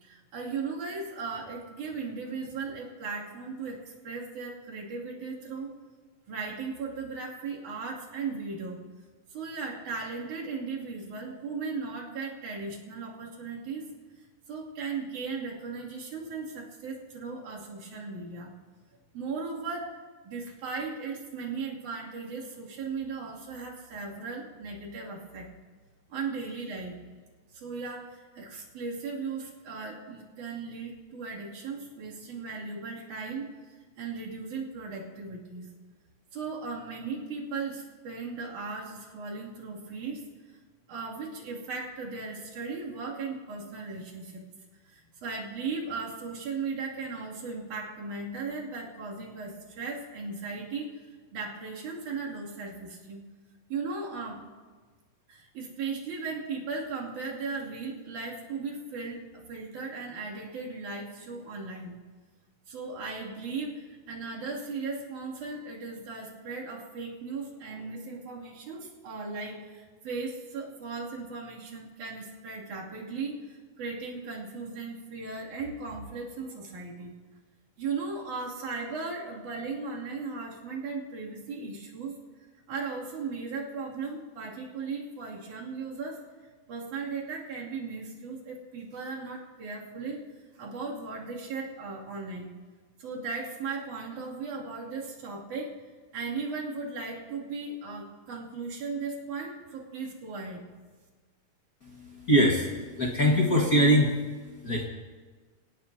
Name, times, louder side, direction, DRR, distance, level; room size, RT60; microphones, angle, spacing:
voice 1, 0.0-5.7 6.3-8.8 9.3-13.9 14.5-18.5 19.1-20.0 20.2-25.5 26.1-27.0 27.5-33.5 34.0-35.7 36.3-40.2 40.9-44.4 44.8-50.9 51.3-53.2 53.7-54.5 55.3-62.0 62.7-77.2 77.8-82.2 82.7-86.2 86.7-90.2 90.5-92.5 93.0-95.8 96.1-100.6, right 4 dB, 60° right, -4 dB, 3.9 m, -37 dB
voice 2, 102.3-102.7 102.9-104.1 104.6-104.8, equal, 45° left, -2 dB, 1.1 m, -21 dB
27.0 x 17.0 x 2.8 m, 1.4 s
omnidirectional pair, 4.0 m